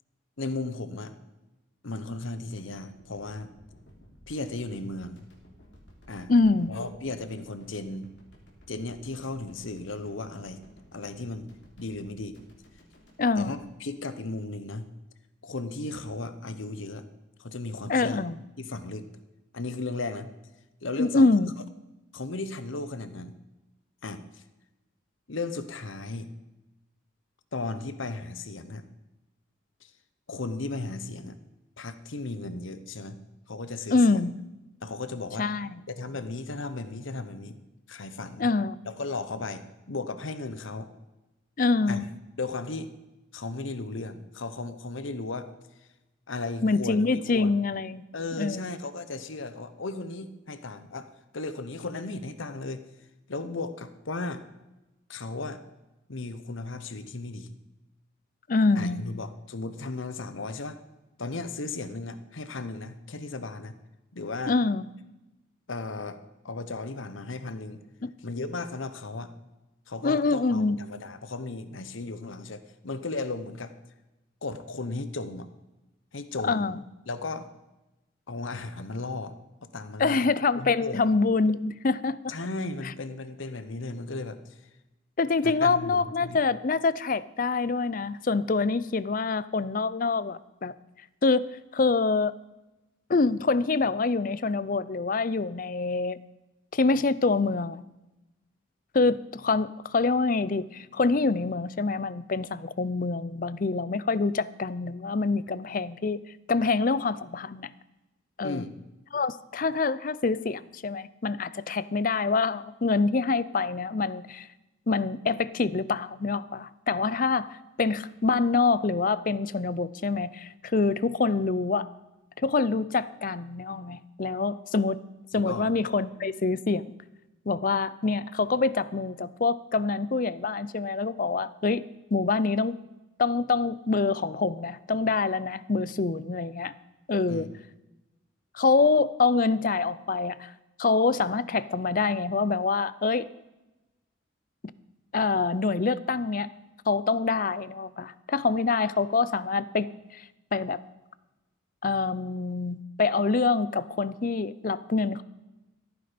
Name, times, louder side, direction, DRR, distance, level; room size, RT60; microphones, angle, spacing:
voice 1, 0.4-1.1 1.8-3.5 4.3-5.2 6.1-6.3 6.7-8.1 8.7-10.6 10.9-11.5 11.8-12.4 13.4-14.8 15.4-17.1 17.4-18.2 18.6-19.1 19.5-20.3 20.8-21.3 22.1-23.3 24.0-24.4 25.3-26.3 27.5-28.8 29.8-29.9 30.3-31.3 31.8-33.2 33.5-34.2 34.8-35.5 35.9-37.6 37.9-38.5 38.9-40.9 41.9-42.0 42.4-42.9 43.3-45.5 46.3-47.5 48.1-52.8 53.3-54.4 55.1-55.6 56.1-57.5 58.7-60.8 61.2-63.7 64.1-64.6 65.7-67.8 68.2-69.3 69.9-73.7 74.4-75.5 76.1-76.6 77.1-77.5 78.3-79.3 79.7-80.2 80.5-81.0 82.3-84.4 85.4-86.4 108.4-108.7 125.3-125.7 137.3-137.5, left 3 dB, 80° left, 11 dB, 1.0 m, -35 dB
sound 1, 2.6-14.8, equal, 60° left, 3.4 m, -55 dB
voice 2, 6.3-6.7 13.2-13.5 17.9-18.4 21.0-21.5 33.9-34.3 35.4-35.8 38.4-38.8 41.6-42.1 46.6-48.0 48.4-48.6 58.5-59.1 64.5-64.9 68.0-68.1 70.0-70.8 76.4-76.8 80.0-82.4 82.8-82.9 85.2-90.7 91.2-92.3 93.1-96.2 96.7-97.8 98.9-106.2 106.5-107.7 108.4-108.7 109.1-114.5 114.9-121.9 122.4-125.0 125.3-126.8 127.5-131.8 132.1-132.8 133.2-136.7 137.1-137.5 138.5-140.5 140.8-143.3 145.1-146.5 146.9-150.2 150.5-150.8 151.8-155.2, left 4 dB, 45° left, 18 dB, 0.5 m, -25 dB
15.5 x 9.5 x 5.1 m, 1.0 s
head